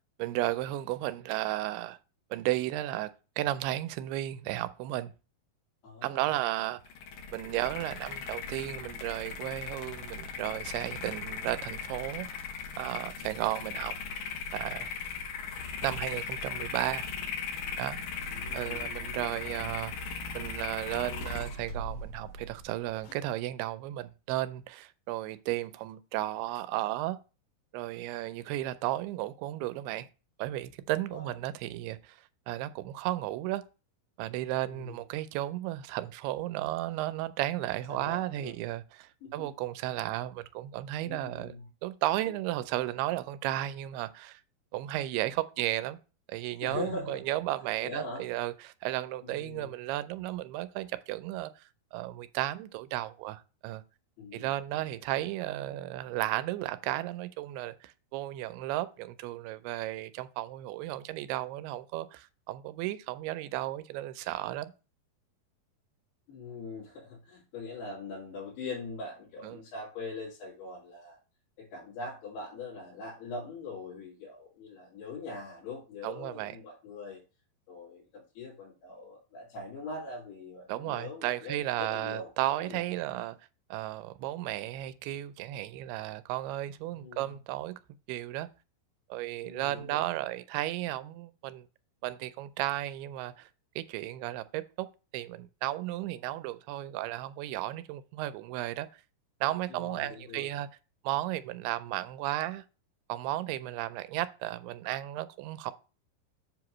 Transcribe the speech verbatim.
Mình rời quê hương của mình là mình đi đó là cái năm tháng sinh viên đại học của mình. Năm đó Ồ! là mình nhớ là năm đầu tiên mình rời quê hương, mình rời xa gia đình lên thành phố, ờ, Sài Gòn mình học là năm hai nghìn không trăm mười ba. Đó, ừ, Ừm. là mình rời, ờ, mình, ờ, lên, ơ, Sài Gòn mình học thì thật sự là cái thời gian đầu với mình lên rồi tìm phòng trọ ở, rồi, ờ, nhiều khi là tối ngủ cũng hông được đó bạn. Bởi vì cái tính của mình Wow! á thì, ờ, ờ, nó cũng khó ngủ đó, mà đi lên Ừm. một cái chốn, ơ, thành phố nó nó nó tráng lệ Xa lạ, quá đúng thì, không? ờ, nó vô cùng xa lạ. Mình cũng cảm thấy là Ừm. lúc tối nó thật sự là nói là con trai nhưng mà cũng hay dễ khóc nhè lắm, tại vì nhớ b nhớ ba mẹ Vậy đó. đó hả? Thì, ừ, tại lần đầu tiên là Ừm. mình lên lúc đó mình mới có chập chững, ơ, ờ, mười tám tuổi đầu à, ờ, thì Ừm. lên đó thì thấy, ơ, lạ nước lạ cái lắm. Nói chung là vô nhận lớp, nhận trường rồi về trong phòng thui thủi hổng dám đi đâu hết, nó hổng có hổng có biết, hổng dám đi đâu á, cho nên là sợ lắm. Ừm, có nghĩa là lần đầu tiên bạn, Ừ. kiểu, xa quê lên Sài Gòn là cái cảm giác của bạn rất là lạ lẫm, rồi vì, kiểu như là, nhớ nhà, đúng không? Nhớ Đúng rồi bạn. mọi người, rồi thậm chí là còn, kiểu, đã chảy nước mắt ra vì, gọi là, Đúng rồi, nhớ mọi tại người rất khi rất là là nhiều. tối Ừm. thấy là, ờ, bố mẹ hay kêu chẳng hạn như là "Con ơi xuống ăn Ừm. cơm tối, cơm chiều" đó, rồi Ừm, lên đúng rồi. đó rồi thấy hổng mình mình thì con trai nhưng mà cái chuyện, gọi là, bếp núc thì mình nấu nướng thì nấu được thôi, gọi là, hông có giỏi, nói chung cũng hơi vụng về đó. Nấu mấy cái món ăn Ừm, nhiều khi, ừm. ơ, món thì mình làm mặn quá, còn món thì mình làm lạt nhách, ờ, mình ăn nó cũng học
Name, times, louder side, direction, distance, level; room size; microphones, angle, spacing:
voice 1, 0.2-2.0 2.3-3.1 3.4-5.1 6.0-6.8 7.3-12.3 12.8-13.9 14.5-14.9 15.8-17.1 17.8-18.0 18.5-20.1 20.3-27.2 27.7-30.1 30.4-32.2 32.5-33.6 34.2-41.5 41.8-44.4 44.7-46.0 46.3-51.6 51.9-53.8 54.3-64.7 69.4-69.6 76.0-76.6 80.7-83.4 83.7-87.7 88.1-88.5 89.1-91.7 92.0-93.5 93.8-94.9 95.1-98.9 99.4-100.7 101.0-102.6 103.1-105.7, right 15 dB, 90° right, 2.5 m, -34 dB
voice 2, 5.8-6.2 18.3-19.6 31.1-31.4 34.6-35.0 37.9-38.5 39.2-39.5 41.0-41.7 46.6-47.2 47.8-48.3 49.2-49.7 54.2-54.9 55.1-55.3 66.3-71.2 71.6-77.2 77.7-82.3 82.6-82.8 86.9-87.4 89.4-90.0 99.7-100.5, left 3 dB, 85° left, 4.1 m, -42 dB
sound 1, 6.9-23.2, left 5 dB, 65° left, 2.5 m, -38 dB
7.6 x 2.9 x 6.0 m
omnidirectional pair, 4.5 m